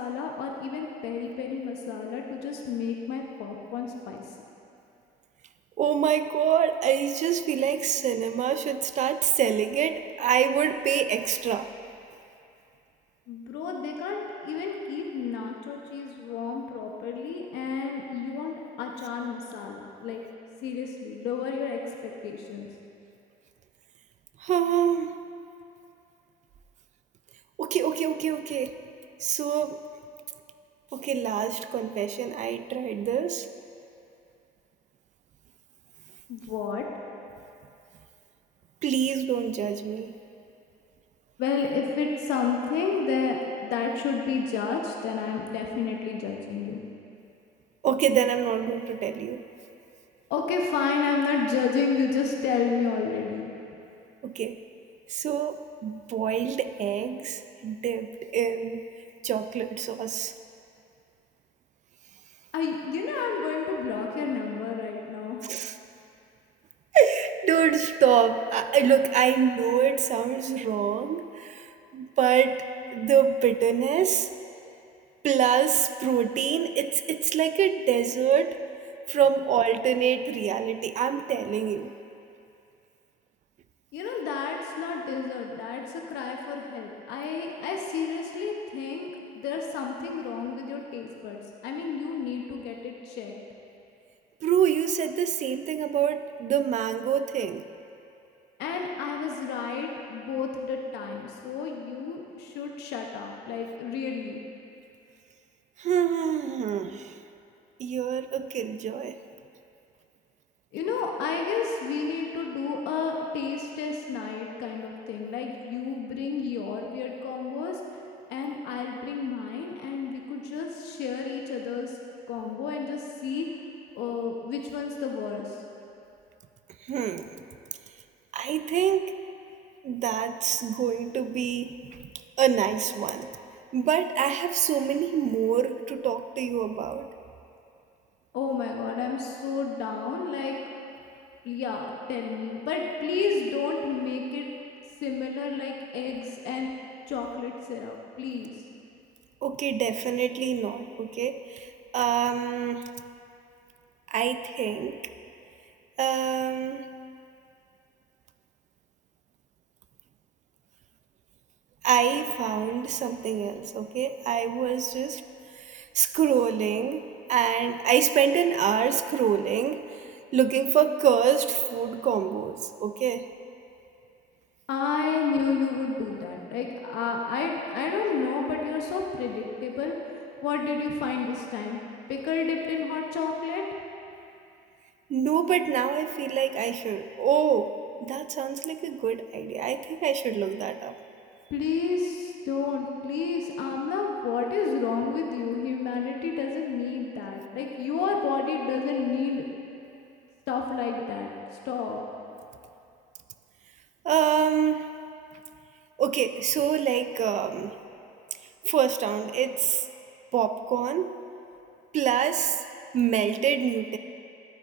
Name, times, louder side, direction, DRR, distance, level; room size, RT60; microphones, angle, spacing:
voice 1, 0.0-4.3 13.3-20.2 20.6-22.7 25.0-25.2 36.3-36.9 41.4-46.8 50.3-53.5 62.5-65.4 83.9-89.1 89.4-93.3 98.6-104.4 110.7-117.8 118.3-122.0 122.3-123.5 123.9-125.6 138.3-140.6 141.4-144.5 145.0-146.7 147.1-148.5 174.7-180.0 180.4-181.8 182.1-183.6 191.5-199.5 200.5-201.3 201.6-202.0, left 5 dB, 80° left, 1 dB, 0.7 m, -30 dB
voice 2, 5.8-11.7 24.4-25.2 27.6-28.7 29.2-29.8 30.9-33.5 38.8-40.1 47.8-49.4 54.2-54.6 55.1-58.8 59.2-60.3 65.4-65.8 66.9-72.6 72.9-74.3 75.2-78.6 79.1-81.9 94.4-97.7 105.8-107.1 107.8-109.2 126.9-127.3 128.3-129.1 129.8-131.7 132.4-133.3 133.7-137.1 149.4-152.8 154.1-155.0 156.0-156.8 161.8-165.2 165.6-169.8 170.3-173.3 185.1-187.7 188.0-190.9 204.0-204.9 206.0-207.7 208.6-209.8 210.3-211.1 211.9-212.6 212.9-214.0, right 9 dB, 45° right, 11 dB, 0.4 m, -25 dB
11.5 x 9.4 x 2.5 m, 2.7 s
cardioid pair, 110°, 17 cm